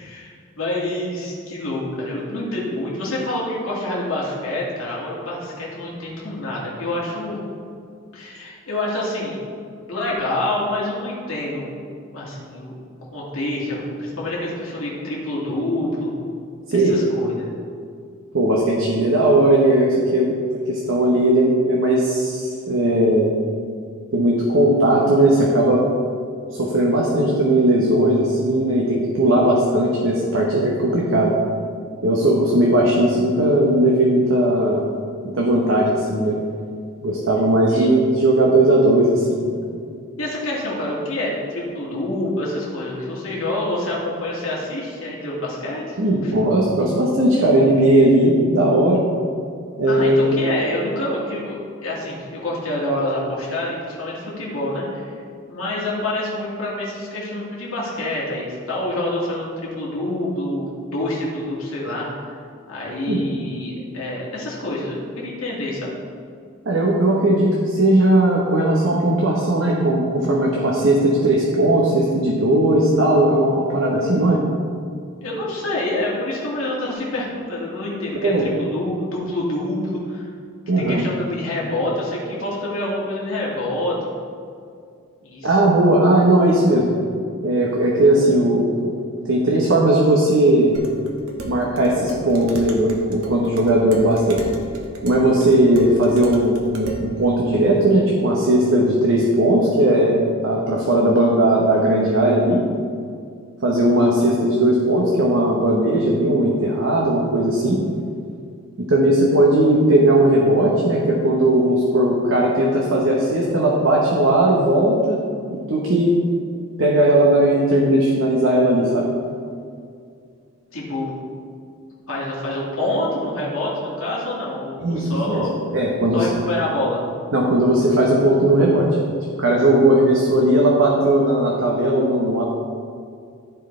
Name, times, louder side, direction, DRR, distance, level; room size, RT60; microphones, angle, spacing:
voice 1, 0.0-7.4 8.1-9.4 9.9-11.8 12.1-12.8 13.1-16.1 16.7-17.5 37.7-38.0 39.6-39.9 40.2-46.5 49.9-55.1 55.5-62.4 62.7-65.9 75.2-80.3 80.8-84.0 85.2-85.6 120.7-121.1 122.1-125.5 126.1-127.0, left 1 dB, 80° left, -5 dB, 2.1 m, -27 dB
voice 2, 16.7-17.0 18.3-20.3 20.7-23.4 24.1-25.8 26.6-31.3 32.0-34.9 35.4-36.4 37.0-39.4 46.0-49.0 49.8-50.3 63.1-63.2 66.7-74.4 78.2-78.5 80.7-81.0 85.4-86.9 87.4-88.9 89.3-90.8 91.4-94.4 95.0-100.2 100.4-102.6 103.6-107.8 108.8-115.2 115.5-116.1 116.8-119.1 124.8-125.5 125.7-126.4 127.3-128.9 129.4-132.4, right 1 dB, 65° right, -2 dB, 0.9 m, -17 dB
Dishes pots and pans, 90.7-97.1, right 2 dB, 90° right, 1.1 m, -34 dB
14.0 x 4.7 x 3.2 m, 2.3 s
head